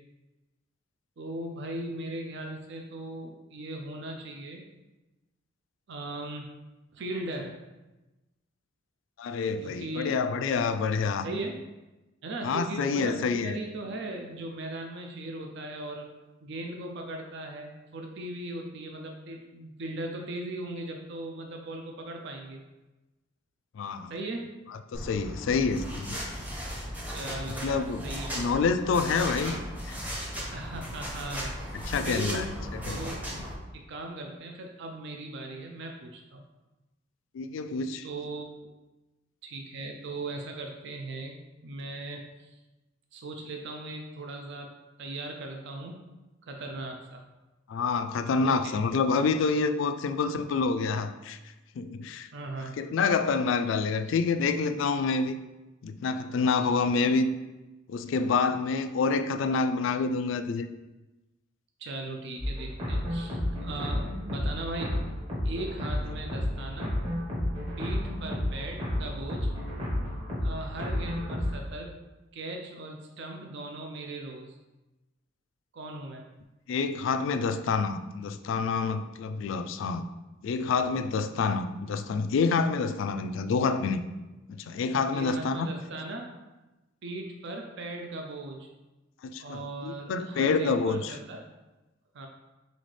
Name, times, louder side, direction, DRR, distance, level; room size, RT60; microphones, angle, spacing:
voice 1, 1.2-4.6 5.9-6.4 6.9-7.5 9.6-10.2 11.2-11.6 12.2-16.1 16.4-22.6 24.1-24.5 27.1-28.4 29.3-29.6 30.5-31.5 32.0-32.5 32.9-33.2 33.7-36.4 38.0-38.7 39.4-41.4 41.6-42.5 43.1-44.7 45.0-46.1 46.5-47.2 48.4-48.6 52.3-52.8 57.0-57.1 61.8-65.0 65.4-67.0 67.8-69.5 70.4-72.0 72.3-74.6 75.7-76.2 85.1-86.3 87.0-88.7 89.4-91.4 92.1-92.3, right 2 dB, 60° right, 3 dB, 0.5 m, -38 dB
voice 2, 9.2-11.3 12.4-13.6 23.8-24.1 24.9-26.2 27.6-28.1 28.3-29.6 31.8-32.5 32.9-33.0 37.3-38.1 47.7-51.4 51.8-52.3 52.8-55.4 55.8-57.3 57.9-60.7 76.7-80.1 80.4-84.1 84.5-85.7 89.2-91.2, left 4 dB, 65° left, 9 dB, 0.3 m, -27 dB
sound 1, 24.9-33.5, equal, 10° right, 0.8 m, -36 dB
sound 2, 62.4-71.6, left 1 dB, 30° right, 1.4 m, -31 dB
4.0 x 3.8 x 3.2 m, 1.1 s
head